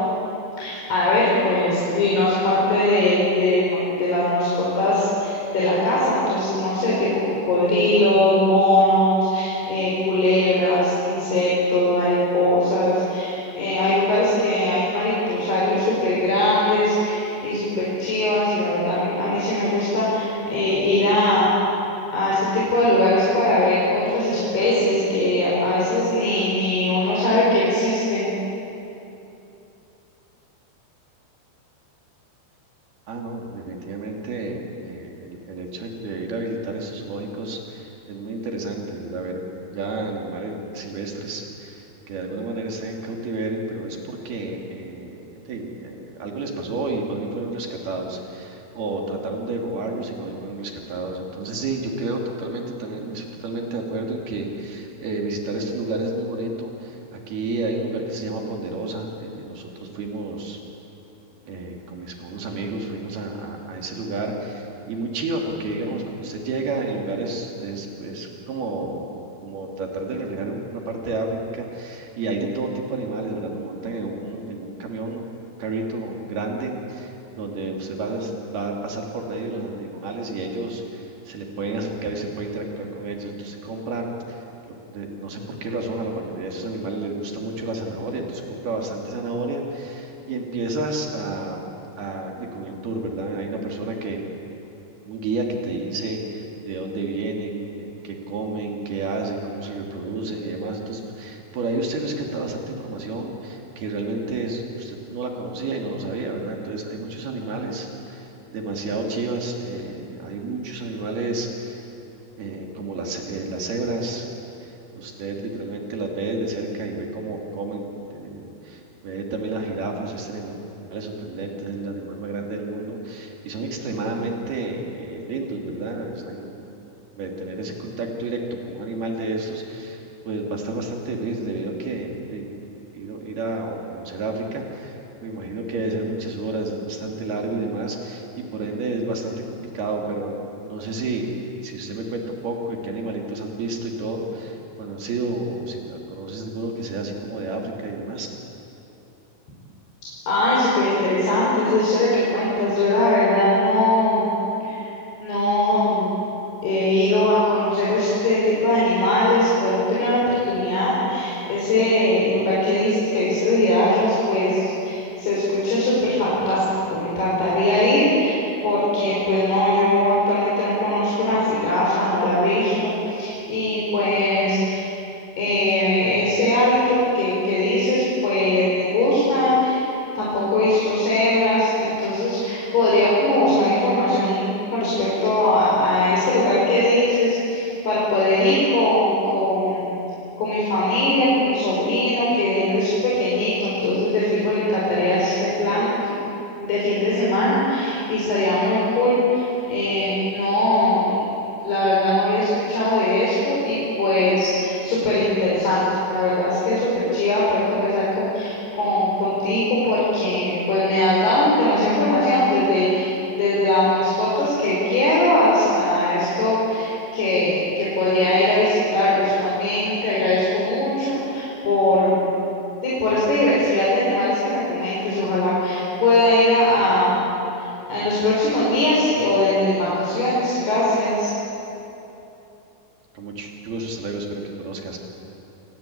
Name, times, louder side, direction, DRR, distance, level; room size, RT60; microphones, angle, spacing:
voice 1, 0.6-4.5 4.7-7.1 7.4-21.5 22.1-28.3 150.3-154.3 154.6-154.8 155.2-156.2 156.6-166.6 166.9-168.4 168.6-174.9 175.4-179.8 180.1-189.9 190.4-196.1 196.6-201.2 201.6-205.8 206.1-222.2 222.8-227.2 227.6-231.3, left 1 dB, 50° left, -7 dB, 6.8 m, -20 dB
voice 2, 33.1-39.4 39.7-60.6 61.5-75.3 75.6-91.6 92.0-94.2 95.0-111.8 112.4-114.3 114.6-120.6 120.9-126.6 127.2-132.5 132.9-141.4 141.6-148.3 233.1-235.0, right 2 dB, 55° right, 1 dB, 4.4 m, -30 dB
29.0 x 22.0 x 8.5 m, 3.0 s
omnidirectional pair, 5.9 m